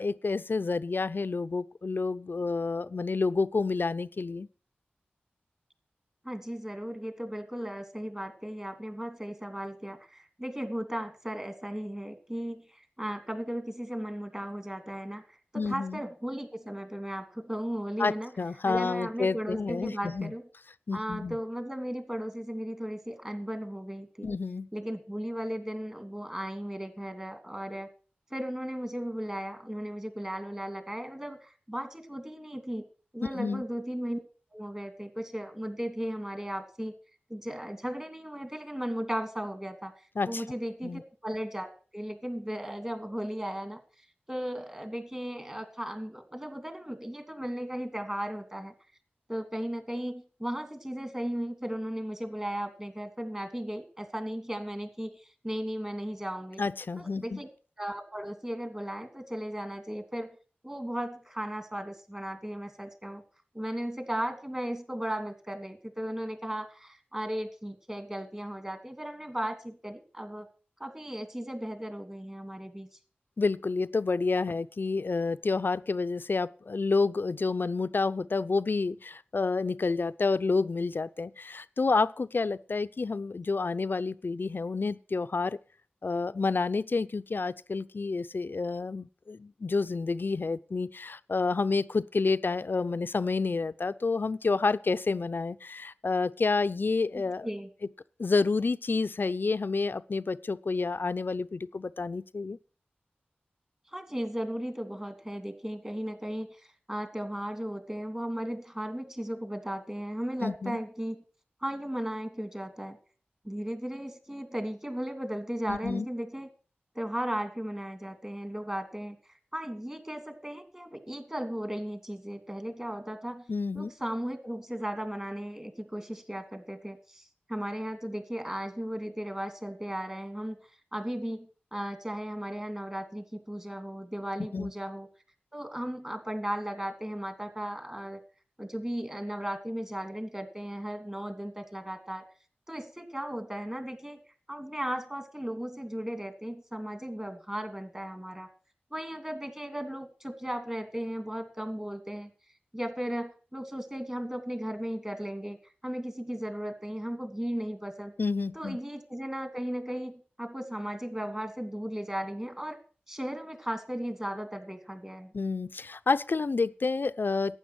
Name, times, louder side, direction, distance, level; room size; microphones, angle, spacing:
voice 1, 0.0-4.5 15.6-16.0 18.0-20.3 20.9-21.4 24.2-24.7 33.3-33.6 40.2-40.4 40.8-41.0 56.6-57.4 73.4-85.6 86.0-97.5 98.2-102.6 110.4-110.8 115.7-116.1 123.5-123.9 134.5-134.7 158.2-158.8 165.3-167.6, left 4 dB, 65° left, 0.6 m, -29 dB
voice 2, 6.2-15.2 15.5-18.3 18.6-20.5 20.9-24.3 24.7-27.9 28.3-32.8 33.1-34.2 34.5-36.9 37.3-39.9 40.3-43.8 44.3-48.7 49.3-56.6 57.0-57.5 57.8-60.3 60.6-63.2 63.5-70.5 70.8-72.9 97.1-97.7 103.9-111.2 111.6-113.0 113.4-116.5 116.9-119.2 119.5-130.6 130.9-135.1 135.5-138.2 138.6-142.2 142.7-144.2 144.5-148.5 148.9-152.3 152.7-155.6 155.8-158.1 158.5-162.8 163.1-165.3, equal, 20° right, 2.8 m, -36 dB
12.0 x 9.0 x 6.1 m
cardioid pair, 45°, 4 cm